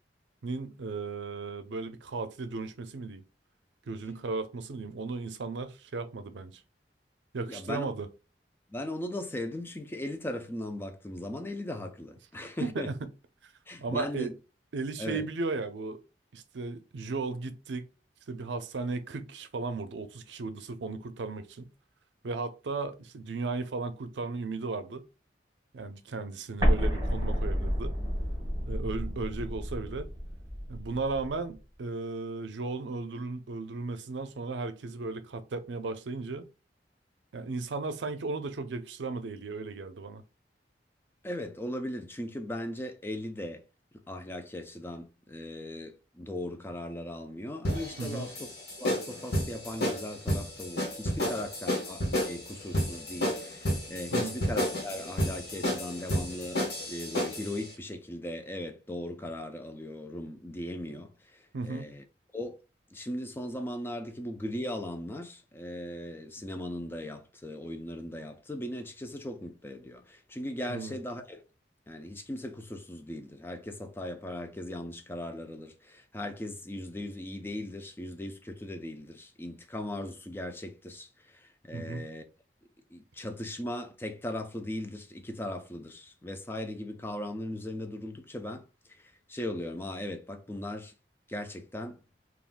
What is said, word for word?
e, böyle bir katile dönüşmesi mi diyeyim? Gözünü karartması mı diyeyim? Onu insanlar şey yapmadı bence. Ya ben Yakıştıramadı. ben onu da sevdim çünkü Eli tarafından baktığım zaman Eli de haklı. Ama e- Yani Eli şeyi evet. biliyor ya, bu işte Joel gitti işte bir hastaneye kırk kişi falan vurdu. otuz kişi vurdu sırf onu kurtarmak için. Ve hatta işte dünyayı falan kurtarma ümidi vardı. Yani kendisini öyle bir konuma koyabilirdi. E, öl- ölecek olsa bile. Buna rağmen e, Joel'un öldürül öldürülmesinden sonra herkesi böyle katletmeye başlayınca yani insanlar sanki onu da çok yakıştıramadı Ellie'ye, öyle geldi bana. Evet, olabilir çünkü bence Eli de ahlaki açıdan e, doğru kararlar almıyor. Ama Hı işte hı. Last of, Last of Us yapan güzel taraf da bu. Hiçbir karakter a- e, kusursuz değil. E, Hiçbir karakter ahlaki açıdan devamlı e, böyle heroik bir şekilde evet doğru kararı alıyorum diyemiyor. Hı hı. E, o şimdi son zamanlardaki bu gri alanlar e, sinemanın da yaptığı, oyunların da yaptığı beni açıkçası çok mutlu ediyor. Çünkü gerçeğe Anladım. daha yani hiç kimse kusursuz değildir. Herkes hata yapar, herkes yanlış kararlar alır. Herkes yüzde yüz iyi değildir, yüzde yüz kötü de değildir. İntikam arzusu gerçektir. Hı hı. Ee, Çatışma tek taraflı değildir, iki taraflıdır vesaire gibi kavramların üzerinde duruldukça ben şey oluyorum. Aa evet bak bunlar gerçekten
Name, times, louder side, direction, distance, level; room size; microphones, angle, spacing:
voice 1, 0.4-3.2 3.9-6.6 7.3-8.1 12.6-13.0 13.4-13.5 13.8-14.3 14.7-16.0 16.3-17.8 18.3-21.7 22.2-25.0 25.7-27.9 28.6-30.1 30.7-36.5 37.3-40.2 48.0-48.3 54.1-54.4 61.5-61.9 70.7-71.0 81.7-82.0, right 3 dB, 85° right, 0.5 m, -35 dB
voice 2, 7.5-7.9 8.7-12.9 13.7-14.3 15.0-15.2 41.2-43.6 44.1-48.5 48.8-62.0 62.3-62.6 62.9-71.4 71.9-82.2 82.9-88.6 88.9-90.9 91.3-92.0, left 1 dB, 15° left, 0.4 m, -38 dB
Explosion, 26.6-31.4, equal, 20° right, 1.5 m, -30 dB
sound 1, 47.6-57.5, left 1 dB, 65° left, 1.2 m, -31 dB
3.5 x 2.4 x 2.4 m
head